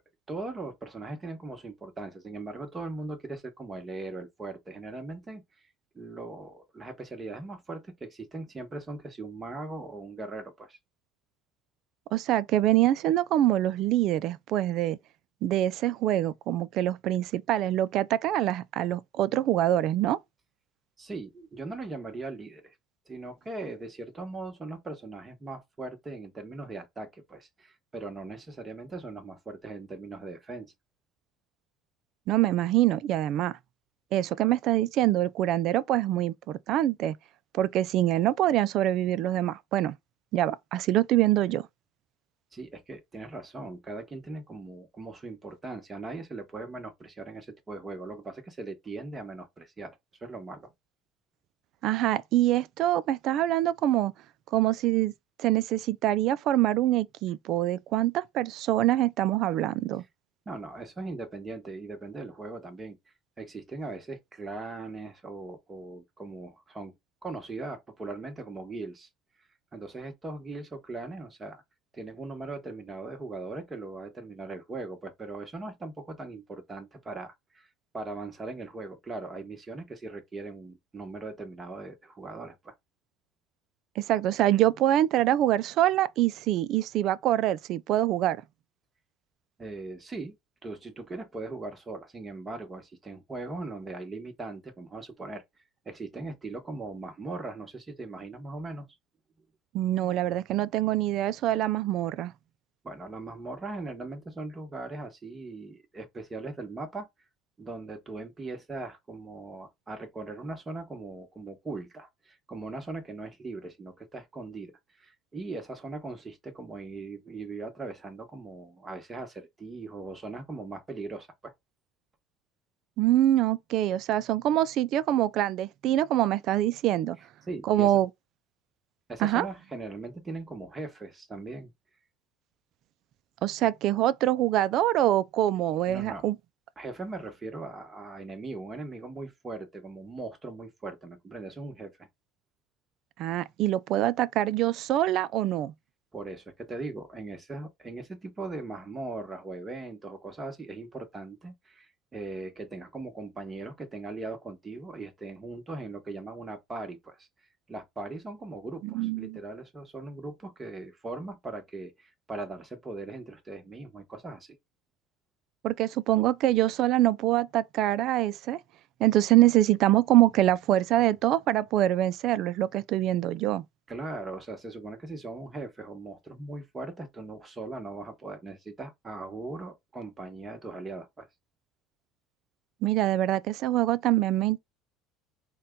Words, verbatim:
Todos los personajes tienen como su importancia, sin embargo, todo el mundo quiere ser como el héroe, el fuerte. Generalmente, lo- las especialidades más fuertes que existen siempre son que si un mago o un guerrero, pues. O sea, que venían siendo como los líderes, pues, de, de ese juego, como que los principales, los que atacan a, las- a los otros jugadores, ¿no? Sí, yo no los llamaría líderes, sino que de cierto modo son los personajes más fuertes en términos de ataque, pues, pero no necesariamente son los más fuertes en términos de defensa. No me imagino. Y además, eso que me estás diciendo, el curandero, pues es muy importante, porque sin él no podrían sobrevivir los demás. Bueno, ya va, así lo estoy viendo yo. Sí, es que tienes razón, cada quien tiene como, como su importancia, a nadie se le puede menospreciar en ese tipo de juego, lo que pasa es que se le tiende a menospreciar, eso es lo malo. Ajá, y esto me estás hablando como, como si se necesitaría formar un equipo. ¿De cuántas personas estamos hablando? No, no, eso es independiente y depende del juego también. Existen a veces clanes o, o como son conocidas popularmente como guilds. Entonces estos guilds o clanes, o sea, tienen un número determinado de jugadores que lo va a determinar el juego, pues, pero eso no es tampoco tan importante para, para avanzar en el juego. Claro, hay misiones que sí requieren un número determinado de, de jugadores, pues. Exacto, o sea, yo puedo entrar a jugar sola y sí, y si va a correr, sí puedo jugar. Eh, sí, tú, si tú quieres puedes jugar sola. Sin embargo, existen juegos en donde hay limitantes, vamos a suponer. Existen estilos como mazmorras, no sé si te imaginas más o menos. No, la verdad es que no tengo ni idea de eso de la mazmorra. Bueno, las mazmorras generalmente son lugares así especiales del mapa donde tú empiezas como a recorrer una zona como, como oculta, como una zona que no es libre, sino que está escondida. Y esa zona consiste como ir, ir atravesando como a veces acertijos o zonas como más peligrosas, pues. Mm, ok, o sea, son como sitios como clandestinos, como me estás diciendo. Sí, y esa- Como, esas ajá, zonas generalmente tienen como jefes también. o sea, que es otro jugador o cómo es No, no. un... Jefe me refiero a, a enemigo, un enemigo muy fuerte, como un monstruo muy fuerte, ¿me comprendes? Eso es un jefe. Ah, ¿y lo puedo atacar yo sola o no? Por eso es que te digo, en ese, en ese tipo de mazmorras o eventos o cosas así, es importante eh, que tengas como compañeros que estén aliados contigo y estén juntos en lo que llaman una party, pues. Las parties son como grupos, Mm. literal, esos son grupos que formas para que, para darse poderes entre ustedes mismos y cosas así. Porque supongo que yo sola no puedo atacar a ese, entonces necesitamos como que la fuerza de todos para poder vencerlo, es lo que estoy viendo yo. Claro, o sea, se supone que si son jefes o monstruos muy fuertes, tú no sola no vas a poder. Necesitas, a juro, compañía de tus aliados, pues. Mira, de verdad que ese juego también me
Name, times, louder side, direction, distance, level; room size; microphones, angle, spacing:
voice 1, 0.3-5.4 5.9-10.8 21.0-22.7 23.1-30.7 42.5-50.7 60.5-63.0 63.4-67.0 67.2-69.1 69.7-71.6 71.9-77.7 77.9-82.7 89.6-90.4 90.6-95.4 95.8-98.9 102.8-107.1 107.6-114.7 115.0-121.5 127.5-128.0 129.1-131.7 135.9-136.2 136.8-141.9 146.1-157.3 157.7-164.5 173.9-181.3, right 3 dB, 20° right, 1.1 m, -39 dB
voice 2, 12.1-15.0 15.4-20.2 32.3-33.6 34.1-37.2 37.5-40.0 40.3-41.7 51.8-54.1 54.5-55.1 55.4-60.0 84.0-88.4 99.7-102.3 123.0-127.2 127.6-128.1 129.2-129.5 133.4-136.4 143.2-145.7 158.8-159.4 165.6-168.6 169.0-173.6 182.8-184.6, right 13 dB, 55° right, 0.3 m, -25 dB
4.1 x 2.3 x 3.7 m
supercardioid pair, 120°, 0 cm